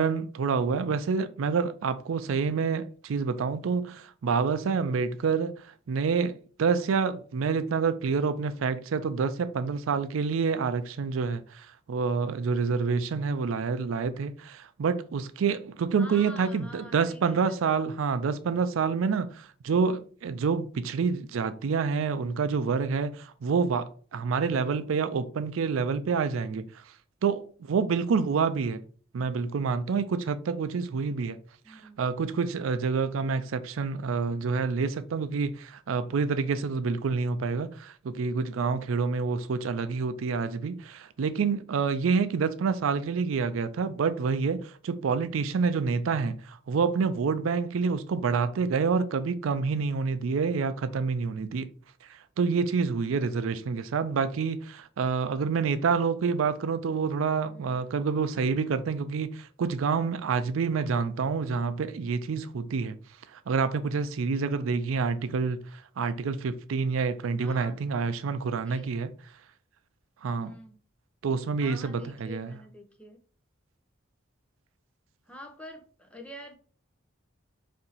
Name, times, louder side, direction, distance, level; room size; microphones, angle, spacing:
voice 1, 0.0-5.6 5.9-26.7 27.2-27.4 27.7-28.8 29.1-31.4 31.7-51.7 52.1-63.0 63.3-69.1 70.2-70.5 71.2-72.6, right 5 dB, 85° right, 0.4 m, -28 dB
voice 2, 16.0-17.6 19.7-20.0 31.6-32.0 57.4-58.0 67.4-67.8 68.6-68.9 70.4-70.7 71.6-73.2 75.3-76.6, left 1 dB, 5° left, 0.6 m, -47 dB
4.3 x 2.7 x 4.0 m
head